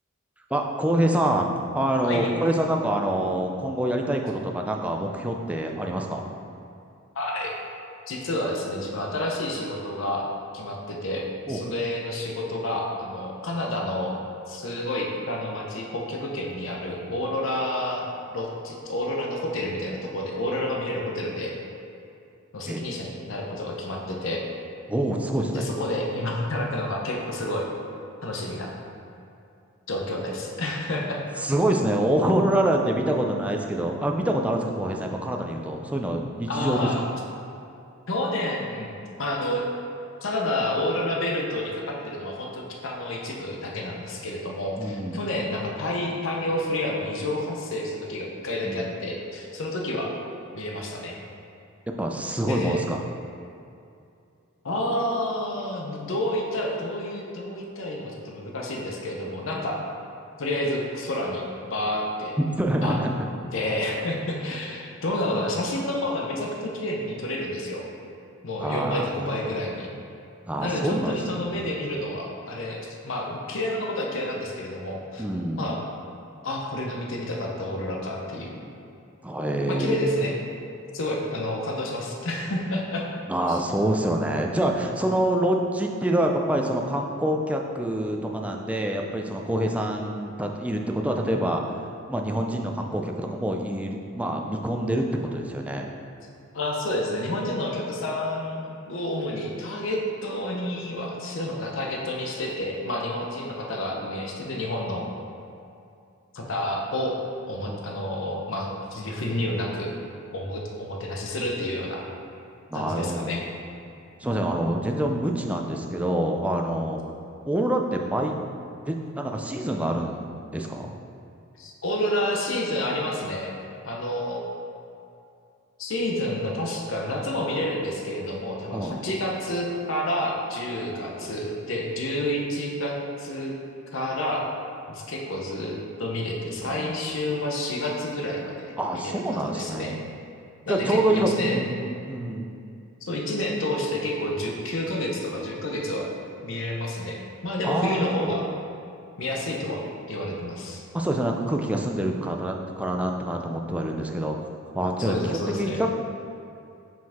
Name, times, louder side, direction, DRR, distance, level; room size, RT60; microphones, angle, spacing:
voice 1, 0.5-6.3 11.5-11.6 22.7-22.8 24.9-25.7 31.4-37.1 44.8-45.2 48.6-48.9 52.0-53.0 62.4-63.3 68.6-69.6 70.5-71.6 75.2-75.7 79.2-80.1 83.3-91.6 92.1-95.9 107.7-107.8 112.7-113.4 114.2-117.0 117.5-118.4 118.9-121.0 128.7-129.0 136.6-136.9 138.8-139.9 140.7-142.5 147.6-148.6 150.9-154.4 154.7-155.9, right 1 dB, 5° right, 1 dB, 0.4 m, -26 dB
voice 2, 7.1-7.5 8.1-14.2 14.5-21.5 22.5-24.4 25.5-27.7 28.2-28.7 29.9-31.2 36.5-37.0 38.1-39.7 40.2-50.1 50.5-51.2 52.4-52.8 54.6-59.8 60.4-62.4 62.8-63.0 63.5-67.8 68.4-69.9 70.6-75.3 75.6-75.8 76.4-78.6 79.7-80.4 80.9-83.0 83.5-83.6 96.5-105.1 106.3-107.1 107.5-109.9 110.3-112.1 112.7-113.4 121.6-123.5 123.8-124.4 125.8-133.5 133.9-134.5 134.9-139.9 140.7-141.6 143.0-146.1 146.4-148.5 149.2-149.8 150.1-150.8 155.0-155.8, left 1 dB, 65° left, -1 dB, 0.7 m, -29 dB
5.7 x 5.1 x 3.5 m, 2.5 s
head